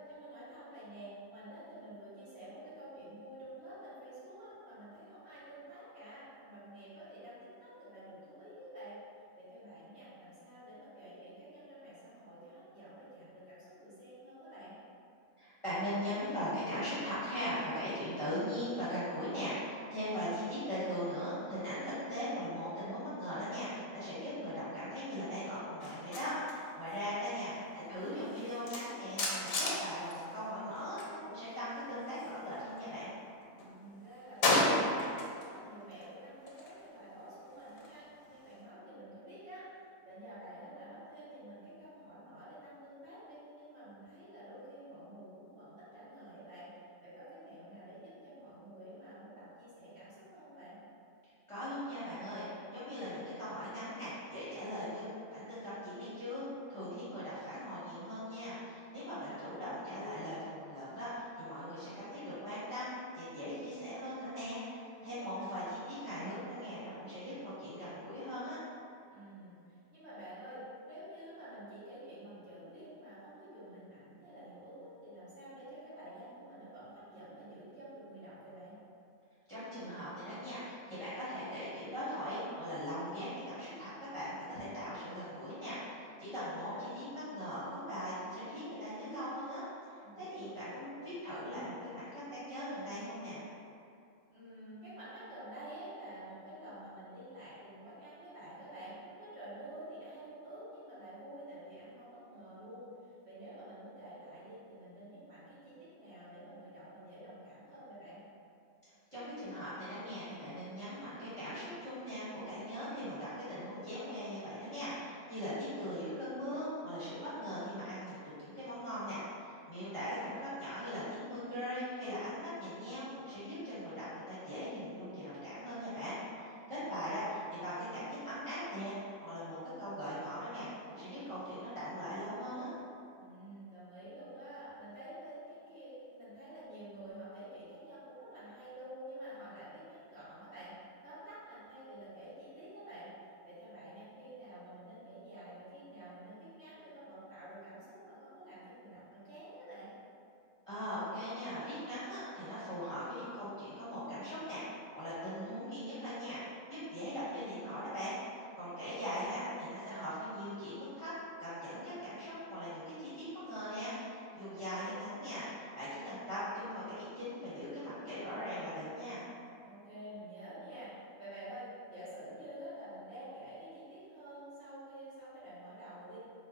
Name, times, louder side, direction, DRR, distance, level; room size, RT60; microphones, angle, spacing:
voice 1, 0.0-9.0 9.4-14.8 26.8-27.3 33.5-39.6 40.0-46.7 47.0-50.8 59.0-59.4 64.9-65.5 69.1-78.7 86.1-87.0 90.0-90.8 94.3-102.9 103.2-108.2 119.7-120.5 126.6-127.2 133.1-140.7 141.0-143.1 143.4-149.9 158.6-159.3 164.5-165.1 169.6-170.9 171.2-176.2, right 1 dB, 55° right, -12 dB, 1.3 m, -50 dB
voice 2, 15.4-33.1 51.5-52.5 52.7-68.6 79.5-93.4 109.1-128.9 129.2-132.7 150.7-154.6 154.9-156.4 156.7-161.1 161.4-169.2, equal, 25° left, -14 dB, 0.9 m, -40 dB
sound 1, 25.8-31.1 31.4-33.0 33.4-35.5 35.8-38.6, left 2 dB, 85° left, 1.2 m, -36 dB
4.7 x 2.4 x 2.3 m, 2.5 s
omnidirectional pair, 1.4 m